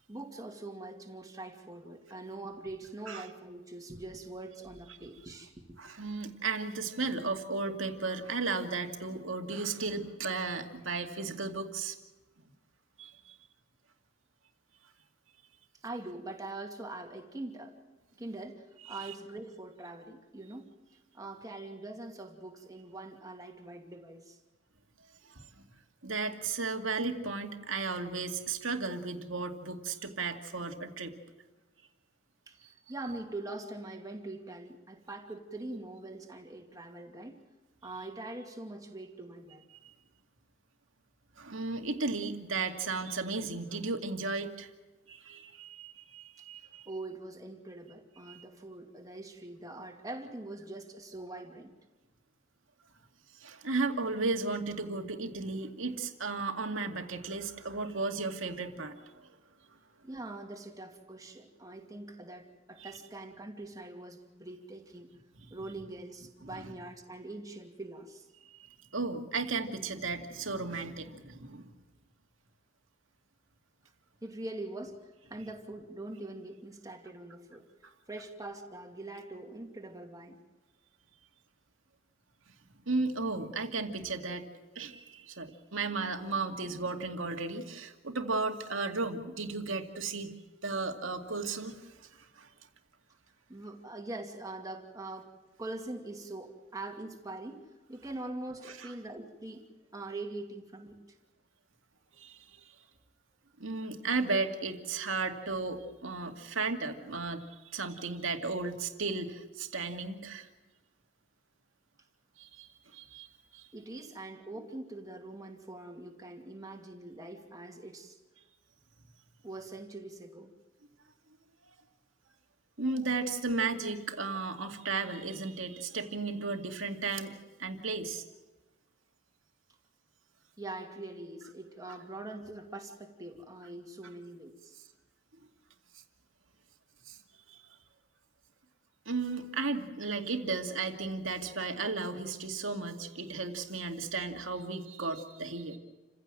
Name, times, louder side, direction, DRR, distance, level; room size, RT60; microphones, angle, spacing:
voice 1, 0.0-5.5 5.9-6.0 15.8-17.8 18.2-20.7 21.1-24.4 32.5-37.4 37.8-39.6 46.9-51.7 60.0-65.1 65.5-68.3 74.2-77.7 78.1-80.4 93.5-95.3 95.6-101.0 113.7-118.2 119.4-120.5 122.8-123.1 130.6-134.8, right 2 dB, 15° right, 3 dB, 2.5 m, -43 dB
voice 2, 5.8-12.0 13.0-13.4 19.0-19.1 25.4-25.6 26.0-31.2 32.6-32.7 41.4-44.7 45.1-46.9 48.3-48.4 53.4-59.3 62.8-62.9 65.4-65.5 66.4-66.7 68.9-71.7 82.9-84.5 84.8-90.4 90.6-92.5 98.8-98.9 102.2-102.7 103.6-110.5 112.4-113.3 113.5-113.7 122.8-127.3 127.6-128.2 137.1-137.2 137.5-137.6 139.1-145.8, right 3 dB, 75° right, 5 dB, 2.3 m, -35 dB
29.0 x 16.0 x 7.6 m, 1.2 s
head